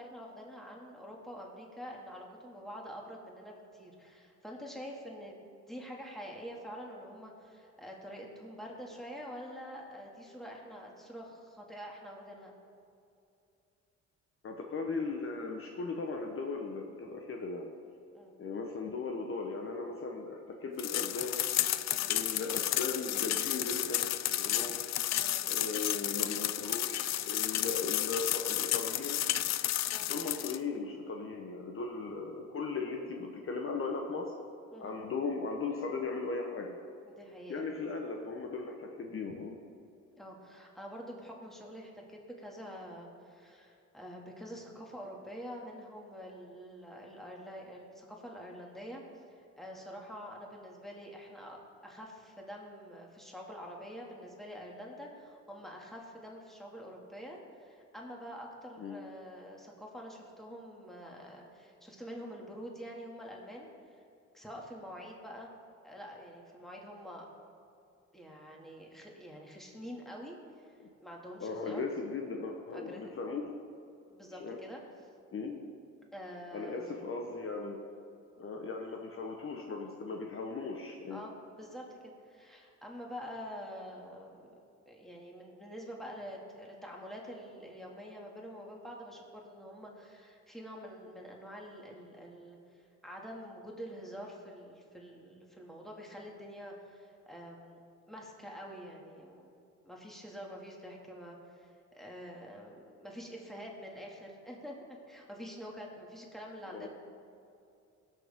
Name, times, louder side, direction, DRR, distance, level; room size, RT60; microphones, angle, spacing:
voice 1, 0.0-5.4 5.7-12.5 18.1-18.3 21.9-22.1 24.5-24.8 25.2-25.4 29.9-30.1 32.0-32.1 34.7-34.9 37.1-37.6 40.2-49.0 49.3-51.6 51.8-64.0 64.3-65.5 65.8-67.3 68.1-71.8 72.7-73.2 74.1-74.8 76.1-77.0 81.1-84.5 84.9-97.8 98.1-99.5 99.8-106.9, equal, ahead, -2 dB, 2.2 m, -46 dB
voice 2, 14.4-17.7 18.4-21.6 22.1-24.8 25.4-29.2 30.0-34.3 34.8-36.8 37.5-39.6 58.8-59.0 70.8-70.9 71.4-73.5 74.4-74.6 75.3-75.6 76.5-77.8 78.4-81.2 106.7-106.9, left 4 dB, 45° left, 2 dB, 1.0 m, -38 dB
sound 1, 20.8-30.6, left 13 dB, 60° left, 0.5 m, -32 dB
17.5 x 6.5 x 3.6 m, 2.6 s
cardioid pair, 90°, 30 cm